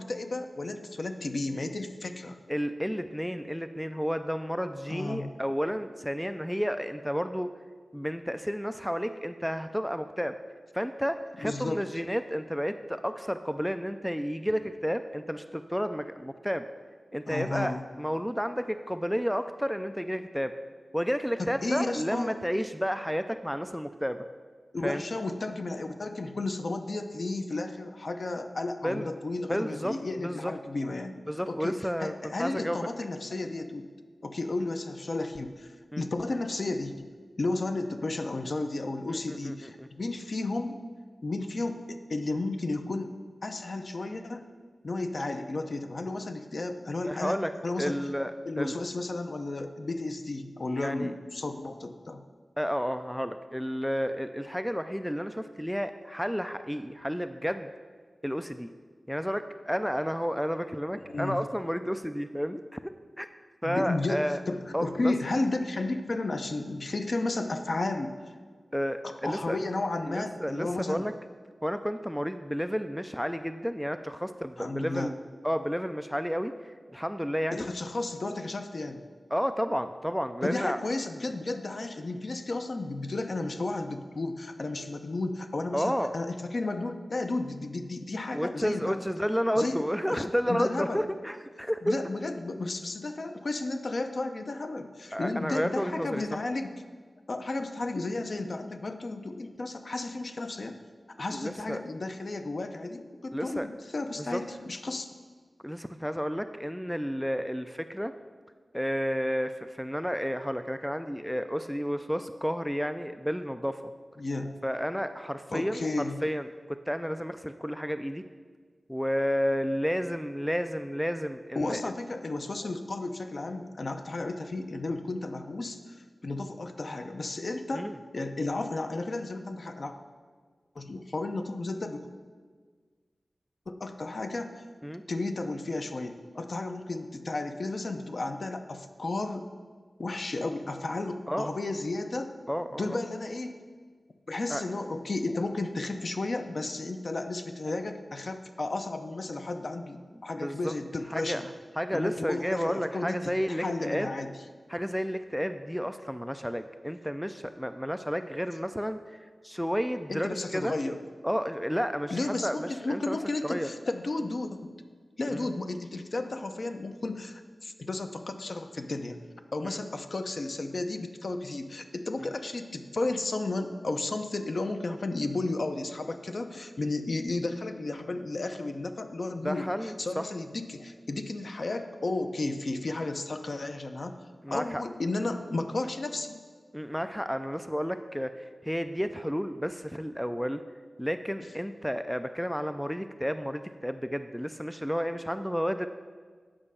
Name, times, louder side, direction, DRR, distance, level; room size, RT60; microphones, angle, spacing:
voice 1, 0.0-2.4 4.9-5.3 11.4-11.9 17.3-17.8 21.4-22.4 24.7-31.2 31.5-33.9 34.2-35.7 36.0-37.1 37.4-40.8 41.2-43.1 43.4-44.5 44.8-48.0 48.5-52.2 61.0-61.4 63.6-68.1 69.0-71.1 74.6-75.1 77.5-79.0 80.4-89.0 89.6-89.8 90.1-91.0 91.8-96.7 97.3-100.8 101.2-105.1 114.2-114.5 115.5-116.2 121.6-126.0 126.2-129.9 130.8-132.1 133.7-134.6 135.1-139.5 140.0-142.3 142.8-143.6 144.3-151.5 151.9-154.3 160.1-161.0 162.1-164.7 165.2-169.2 169.5-184.2 184.5-186.4, left 2 dB, 55° left, 6 dB, 0.6 m, -33 dB
voice 2, 2.5-7.5 7.9-10.3 10.7-16.7 17.1-20.5 20.9-24.2 24.8-25.0 28.8-29.1 29.5-29.9 30.2-30.5 31.3-32.8 35.9-36.0 39.1-39.9 47.0-47.5 47.8-48.8 50.7-51.1 52.6-57.7 58.2-58.7 59.1-62.8 63.2-63.3 63.6-64.4 64.7-65.1 68.7-69.6 70.1-71.1 71.6-75.1 75.4-76.5 76.9-77.6 79.3-80.8 85.7-86.1 88.3-91.9 95.1-96.2 101.3-101.8 103.3-103.7 104.2-104.4 105.6-108.1 108.7-113.8 114.6-115.9 116.2-118.2 118.9-121.9 127.7-128.0 134.8-135.0 141.3-141.5 142.5-142.8 144.5-144.6 150.4-150.7 151.1-151.4 151.8-154.1 154.7-159.0 159.4-160.8 161.2-163.2 163.4-163.7 165.3-165.5 179.4-180.3 184.4-184.8 186.7-190.6 191.0-195.9, equal, ahead, 9 dB, 0.3 m, -31 dB
8.8 x 6.2 x 5.5 m, 1.6 s
wide cardioid pair, 95°, 0 cm